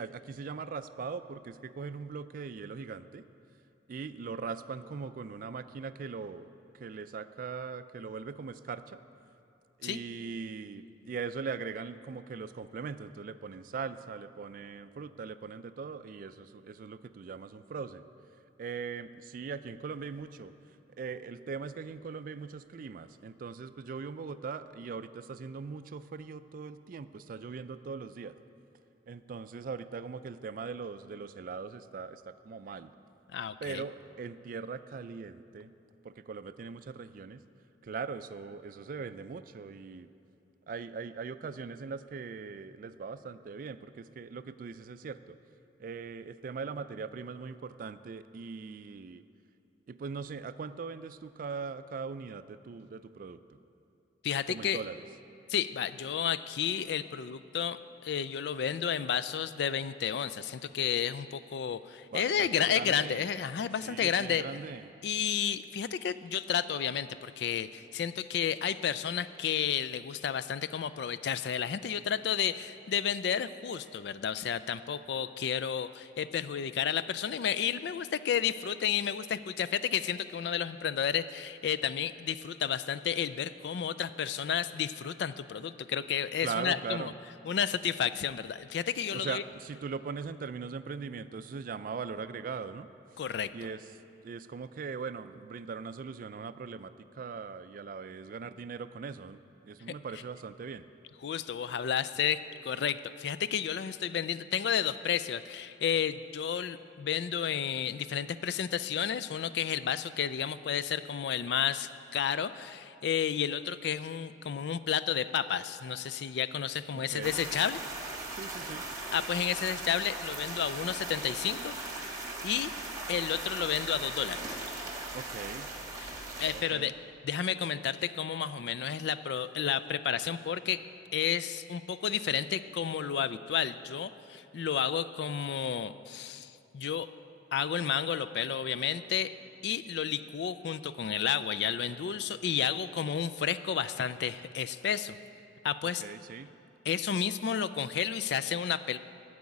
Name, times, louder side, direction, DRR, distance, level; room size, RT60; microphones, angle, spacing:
voice 1, 0.0-3.2 3.9-6.5 6.7-9.0 9.8-18.1 18.6-20.5 21.0-28.4 29.1-32.9 33.6-35.7 36.0-37.4 37.8-40.1 40.7-45.4 45.8-49.2 49.9-53.4 54.5-55.0 62.1-63.3 63.8-64.9 86.4-87.1 89.1-92.9 93.5-93.8 94.2-100.9 116.9-117.4 118.3-118.8 125.1-125.7 126.5-126.9 145.8-146.5, right 5 dB, 50° right, 13 dB, 0.3 m, -40 dB
voice 2, 33.3-33.8 54.2-54.8 55.5-64.4 65.0-87.1 87.5-89.4 93.2-93.5 101.2-117.8 119.1-122.7 123.1-124.6 126.0-126.1 126.4-126.9 127.2-130.8 131.1-137.1 137.5-139.3 139.6-145.2 145.6-146.0 146.9-149.0, left 8 dB, 65° left, 13 dB, 0.3 m, -31 dB
sound 1, 117.2-126.6, right 2 dB, 20° right, 1.4 m, -39 dB
12.0 x 4.9 x 8.4 m, 2.9 s
head